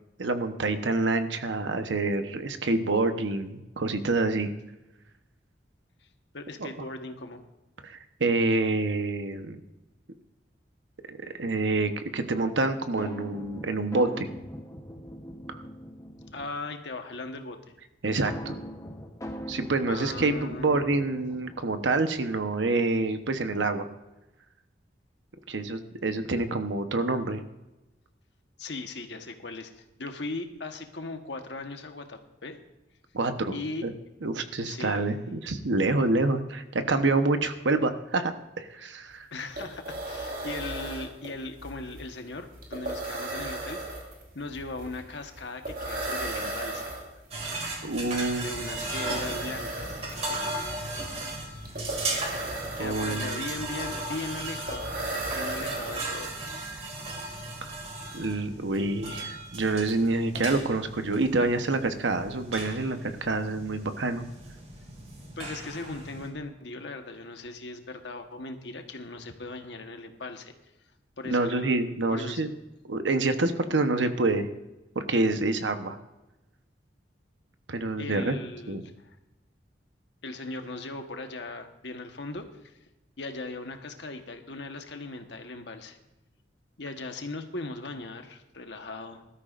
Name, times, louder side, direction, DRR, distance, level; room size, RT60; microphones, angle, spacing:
voice 1, 0.2-4.5 7.8-9.6 11.1-14.3 15.5-15.6 18.0-18.6 19.4-23.9 25.5-27.4 33.1-33.6 33.8-33.9 34.2-39.3 47.8-48.5 52.8-53.4 58.1-64.2 71.2-72.5 72.8-74.5 74.9-76.0 77.7-78.4 78.7-78.8, right 2 dB, 90° right, 8 dB, 1.0 m, -27 dB
voice 2, 6.3-7.4 16.3-17.6 19.9-21.1 28.6-32.6 33.5-33.8 34.6-35.1 39.3-44.0 44.3-47.0 48.4-50.0 52.8-55.0 55.3-56.3 65.4-70.5 71.2-71.8 72.1-72.4 78.0-78.8 80.2-82.7 83.2-86.0 86.8-89.2, left 2 dB, 70° left, 5 dB, 1.3 m, -38 dB
sound 1, 13.0-16.7 18.3-21.9, equal, 20° left, 1.0 m, -41 dB
sound 2, 39.1-39.2 39.4-56.5, right 2 dB, 55° right, 3.6 m, -36 dB
sound 3, 47.3-66.3, right 2 dB, 35° right, 2.4 m, -37 dB
20.0 x 13.0 x 2.5 m, 1.0 s
head